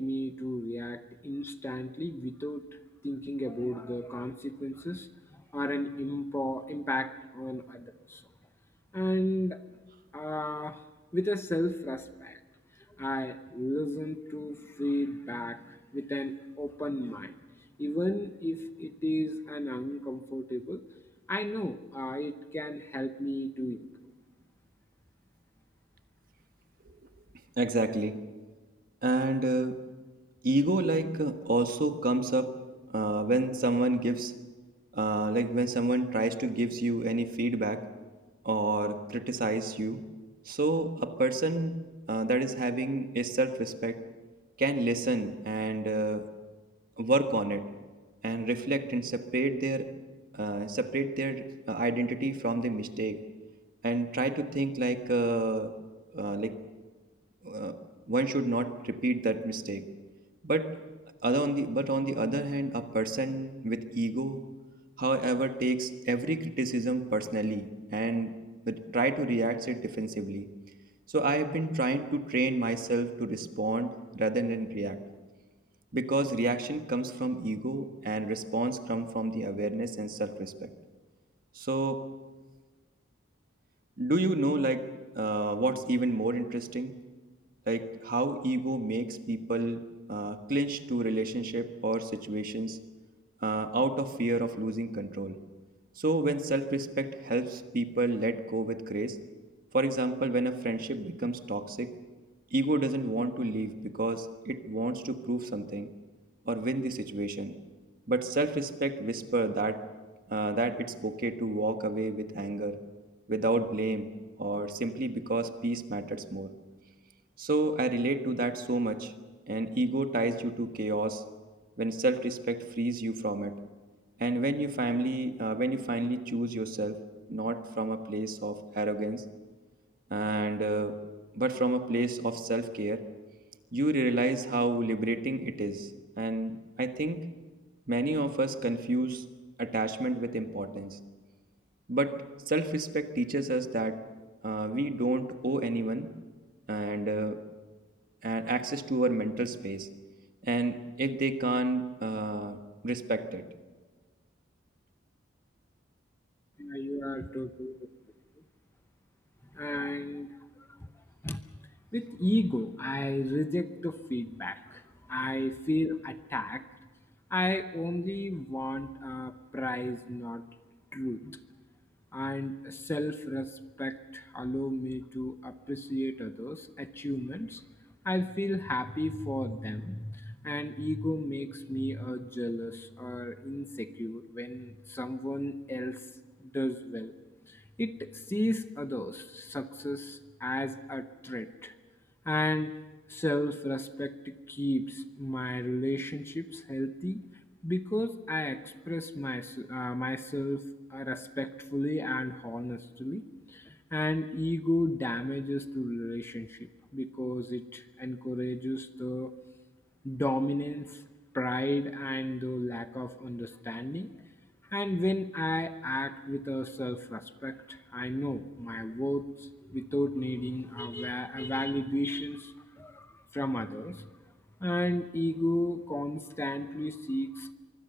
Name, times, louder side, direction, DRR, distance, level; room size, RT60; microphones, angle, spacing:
voice 1, 0.0-2.6 3.0-8.2 8.9-9.6 10.1-10.8 11.1-12.4 13.0-17.4 17.8-20.8 21.3-23.9 156.6-157.9 159.5-160.4 160.9-161.4 161.9-164.8 165.1-166.6 167.3-170.4 170.9-171.4 172.1-177.6 178.0-186.0 186.4-187.1 187.5-191.7 192.3-192.7 193.1-197.2 197.6-200.6 200.9-203.2 203.5-209.3 210.0-211.0 211.3-214.1 214.7-224.1 224.6-227.5, left 1 dB, 15° left, 10 dB, 0.7 m, -33 dB
voice 2, 27.6-28.2 29.0-29.8 30.4-32.5 32.9-34.3 34.9-37.8 38.4-40.0 40.4-41.8 42.1-44.0 44.6-46.3 47.0-47.6 48.2-49.9 50.3-53.2 53.8-55.7 56.1-56.5 57.4-57.8 58.1-59.9 60.4-60.7 61.2-64.4 65.0-68.3 68.7-70.5 71.1-75.0 75.9-80.7 81.5-82.0 84.0-84.9 85.1-86.9 87.7-89.8 90.1-92.8 93.4-95.4 96.0-99.2 99.7-101.9 102.5-105.9 106.4-107.6 108.1-109.8 110.3-112.8 113.3-114.1 114.4-116.5 117.4-119.1 119.5-121.2 121.8-123.5 124.2-127.0 127.3-129.2 130.1-131.0 131.3-133.0 133.7-135.9 136.2-137.2 137.9-139.2 139.6-141.0 141.9-142.1 142.5-144.0 144.4-146.1 146.7-147.4 148.2-149.9 150.4-153.4, right 2 dB, 50° right, 8 dB, 1.4 m, -29 dB
25.0 x 24.0 x 6.9 m, 1.3 s
head